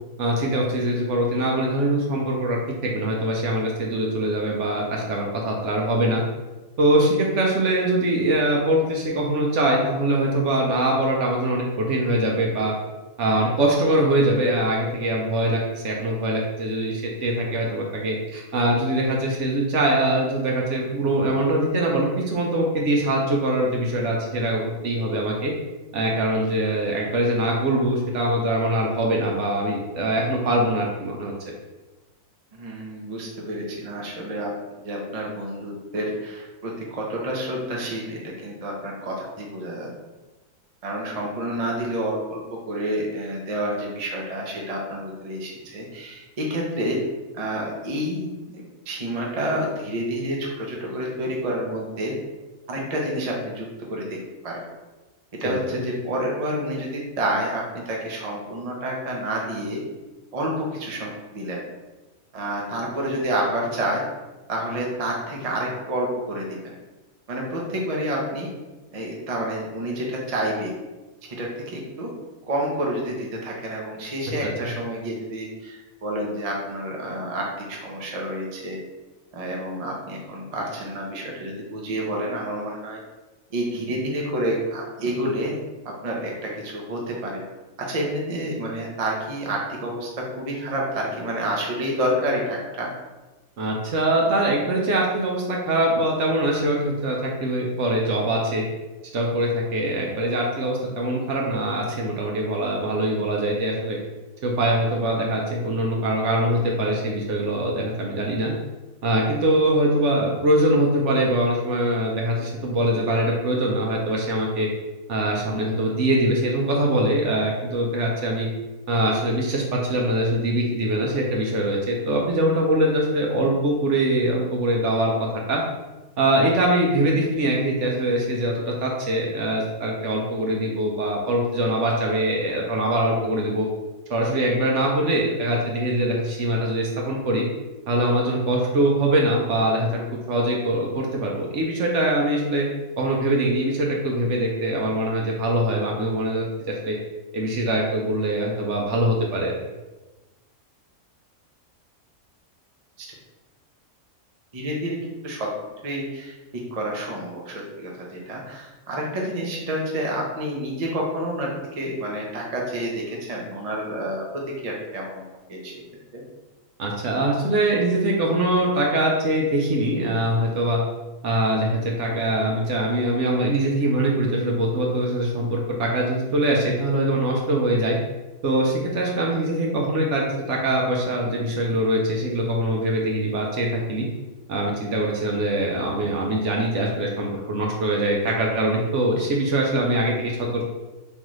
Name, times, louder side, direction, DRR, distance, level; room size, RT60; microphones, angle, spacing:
voice 1, 0.2-6.2 6.8-12.7 13.2-25.5 25.9-31.3 55.4-55.6 74.6-74.7 93.6-98.6 99.1-104.0 104.4-108.5 109.0-114.7 115.1-118.5 118.9-125.1 125.5-125.6 126.2-133.7 134.1-137.4 137.9-142.7 143.0-147.0 147.3-149.5 166.8-170.8 171.2-178.0 178.4-184.0 184.5-190.7, right 1 dB, 65° right, -1 dB, 0.8 m, -23 dB
voice 2, 32.5-34.5 34.8-39.9 40.8-47.0 47.3-52.1 52.7-54.2 54.4-54.6 55.4-59.8 60.3-61.6 62.3-64.0 64.5-66.6 67.3-68.5 68.9-70.7 71.4-72.1 72.5-78.8 79.3-83.0 83.5-85.6 85.8-87.4 87.8-90.1 90.4-92.9 153.0-153.1 154.5-155.5 155.8-156.4 156.7-165.2 165.5-165.8 166.1-166.2, right 1 dB, 40° right, -2 dB, 0.5 m, -29 dB
3.8 x 3.1 x 3.1 m, 1.1 s
omnidirectional pair, 1.6 m